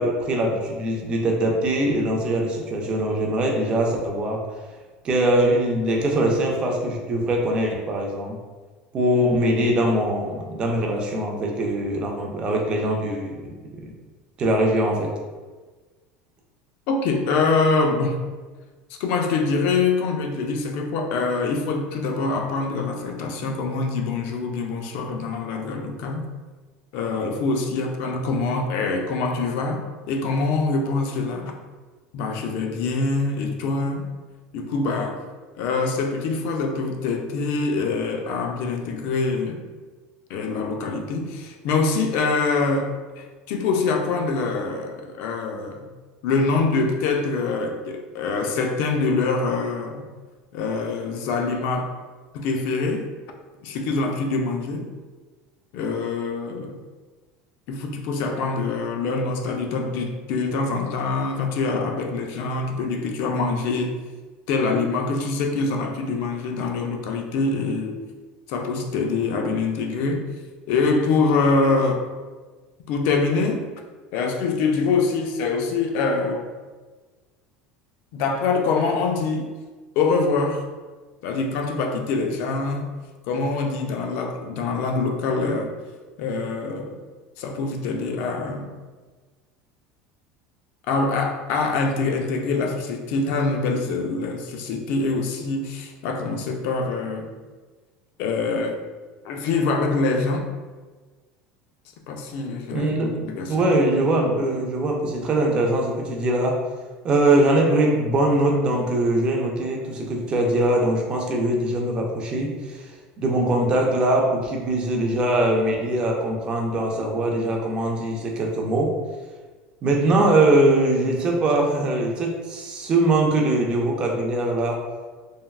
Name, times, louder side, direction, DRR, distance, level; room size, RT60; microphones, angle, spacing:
voice 1, 0.0-4.4 5.0-8.4 8.9-13.3 13.8-13.9 14.4-15.1 102.7-106.6 107.0-112.8 113.2-118.9 119.8-124.8, right 1 dB, 25° right, 0 dB, 0.4 m, -22 dB
voice 2, 16.9-18.2 19.0-26.3 26.9-31.5 32.1-34.1 34.5-35.2 35.5-39.6 40.3-45.9 46.2-50.1 50.5-51.9 52.3-53.1 53.6-54.9 55.7-56.8 57.7-63.9 64.5-68.0 68.5-70.3 70.7-72.0 72.9-73.6 74.1-76.5 78.1-79.5 80.0-80.6 81.2-82.9 83.3-85.7 86.2-87.0 87.4-88.7 90.9-97.3 98.2-98.8 99.2-100.5 102.1-103.7, left 3 dB, 55° left, 3 dB, 0.4 m, -24 dB
3.3 x 2.2 x 2.3 m, 1.3 s
cardioid pair, 165°, 4 cm